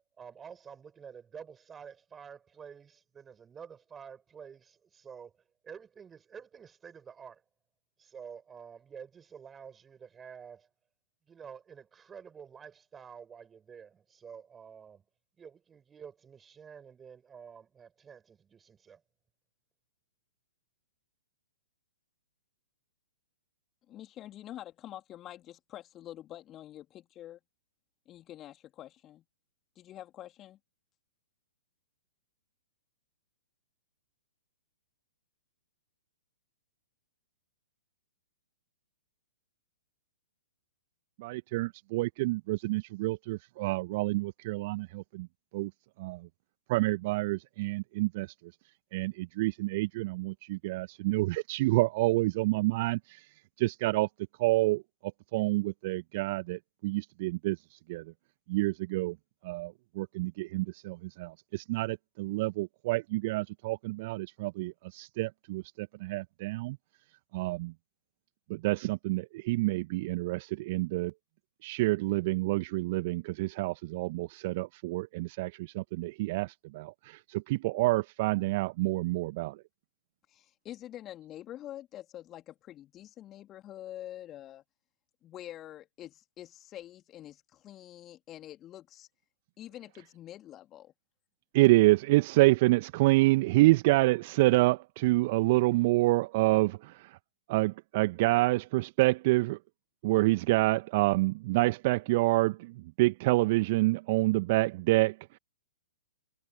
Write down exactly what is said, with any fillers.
Um, also, I'm looking at a double-sided fireplace. Then there's another fireplace. So everything is everything is state of the art. So um, yeah, it just allows you to have, you know, an incredible lifestyle while you're there. So um, yeah, we can yield to Miz Sharon and then um, have Terrence introduce himself. Miz Sharon, do you know how to come off your mic? Just press the little button on your picture and you can ask your question. Did you have a question? Everybody, Terrence Boykin, residential realtor, uh, Raleigh, North Carolina, helping both uh, primary buyers and investors. And Idris and Adrian, I want you guys to know that you are always on my mind. Just got off the call, off the phone with a guy that we used to be in business together years ago, uh, working to get him to sell his house. It's not at the level quite you guys are talking about. It's probably a step to a step and a half down. Um, But that's something that he may be interested in, the shared living, luxury living, because his house is almost set up for it. And it's actually something that he asked about. So people are finding out more and more about it. Is it in a neighborhood that's a, like a pretty decent neighborhood uh, where it's it's safe and it's clean and it looks, even if it's mid-level? It is. It's safe and it's clean. He's got it set up to a little more of a, a guy's perspective, where he's got um, nice backyard, big television on the back deck.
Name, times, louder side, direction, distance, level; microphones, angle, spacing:
voice 1, 0.2-5.3 5.6-7.4 8.0-10.7 11.3-15.0 15.4-19.0, right 7 dB, 15° right, 7.1 m, -49 dB
voice 2, 23.9-27.4 28.1-29.2 29.7-30.6 80.3-84.6 85.2-89.1 89.6-90.9, left 12 dB, 25° left, 3.2 m, -46 dB
voice 3, 41.2-45.3 45.5-45.7 46.0-46.3 46.7-48.3 48.9-53.2 53.6-54.1 54.4-57.6 57.9-58.0 58.5-59.2 59.4-66.8 67.3-67.7 68.5-71.1 71.6-79.6 91.5-97.2 97.5-99.6 100.0-105.4, right 20 dB, 40° right, 1.4 m, -28 dB
figure-of-eight pair, 115°, 0 cm